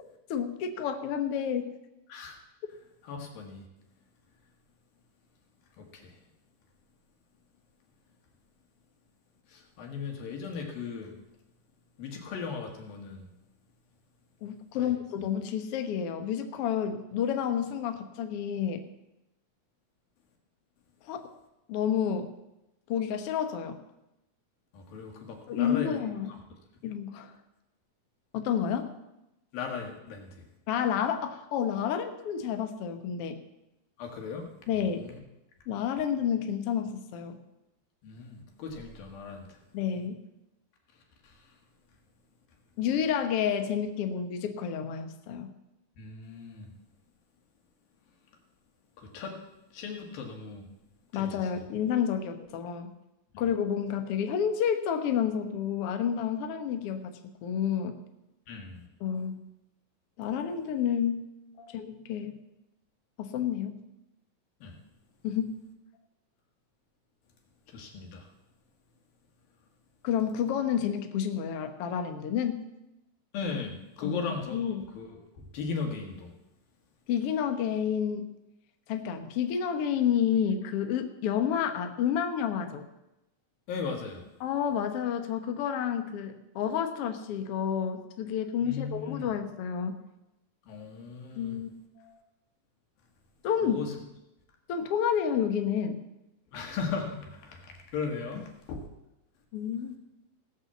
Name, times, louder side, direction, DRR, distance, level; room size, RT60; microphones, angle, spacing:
voice 1, 0.3-1.7 14.4-18.8 21.1-21.3 21.7-22.3 22.9-23.8 25.5-26.3 26.8-27.3 28.3-28.9 30.7-33.4 34.7-35.1 35.7-37.4 39.7-40.2 42.8-45.5 51.1-52.9 53.4-57.1 57.4-58.0 59.0-59.4 60.2-61.3 61.7-62.4 63.2-63.7 65.2-65.6 70.0-72.7 74.0-74.9 77.1-78.3 78.9-82.9 84.4-90.0 91.4-91.7 93.4-93.8 94.7-96.0 99.5-100.0, left 8 dB, 65° left, 6 dB, 1.5 m, -30 dB
voice 2, 3.0-3.7 5.8-6.2 9.5-11.1 12.0-13.3 14.8-14.9 24.7-26.0 26.3-26.4 29.5-30.4 34.0-34.5 34.7-35.2 38.0-39.6 41.2-41.4 46.0-46.7 49.0-49.4 49.7-50.7 51.1-51.7 58.5-58.8 61.6-61.7 64.6-64.8 67.7-68.3 73.3-75.1 75.4-76.3 83.7-84.3 88.6-89.3 90.7-91.6 92.0-92.2 93.6-94.0 96.5-98.8, left 5 dB, 90° left, 2 dB, 3.6 m, -37 dB
17.0 x 6.1 x 7.1 m, 0.92 s
omnidirectional pair, 4.0 m